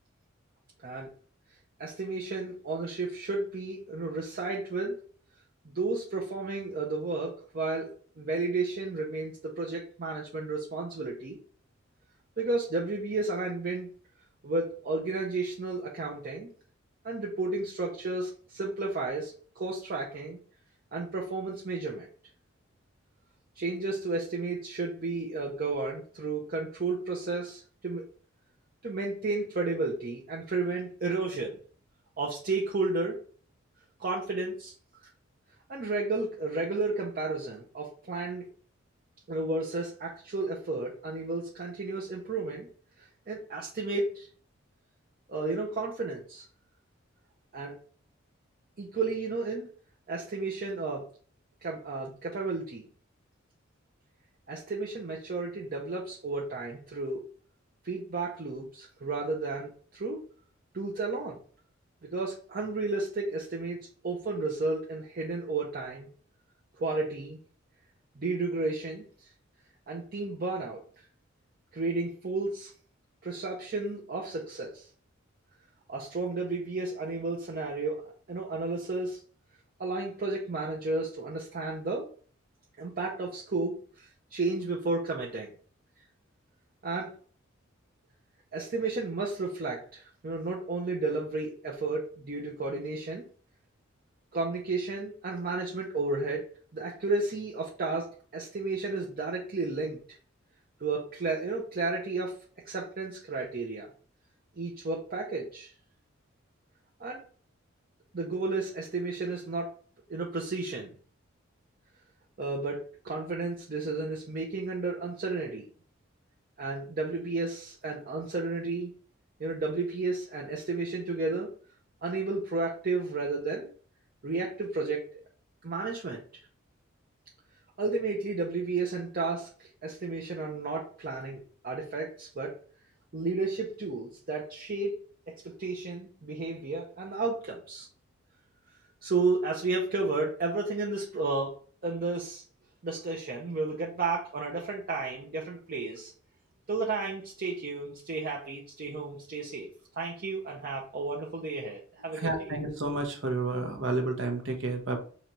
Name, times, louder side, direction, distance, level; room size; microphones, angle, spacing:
voice 1, 1.8-4.9 5.6-11.4 12.4-13.9 14.4-16.5 17.0-20.4 20.9-22.1 23.6-28.0 28.8-31.6 32.2-33.2 34.0-34.7 35.7-38.5 39.3-42.7 43.0-44.3 45.3-46.5 47.5-47.8 48.8-49.7 50.1-51.1 51.6-52.9 54.5-57.2 57.8-60.2 60.7-61.4 62.0-63.8 64.0-66.1 66.8-67.4 68.2-69.0 69.9-70.8 71.7-72.7 73.2-74.9 75.9-79.2 79.8-82.1 82.8-85.5 86.8-87.1 88.5-93.3 94.3-96.4 96.7-100.0 100.8-102.4 102.7-103.9 104.6-105.7 107.0-107.2 108.1-109.7 110.1-111.0 112.4-115.7 116.6-118.9 119.4-121.5 122.0-123.7 124.2-125.0 125.6-126.2 127.8-132.5 133.1-134.9 135.3-137.9 139.0-141.6 141.8-142.4 142.8-146.1 146.7-149.7 149.9-152.5, right 3 dB, 50° right, 0.7 m, -32 dB
voice 2, 152.2-155.0, right 2 dB, 70° right, 1.0 m, -30 dB
4.0 x 3.0 x 4.4 m
head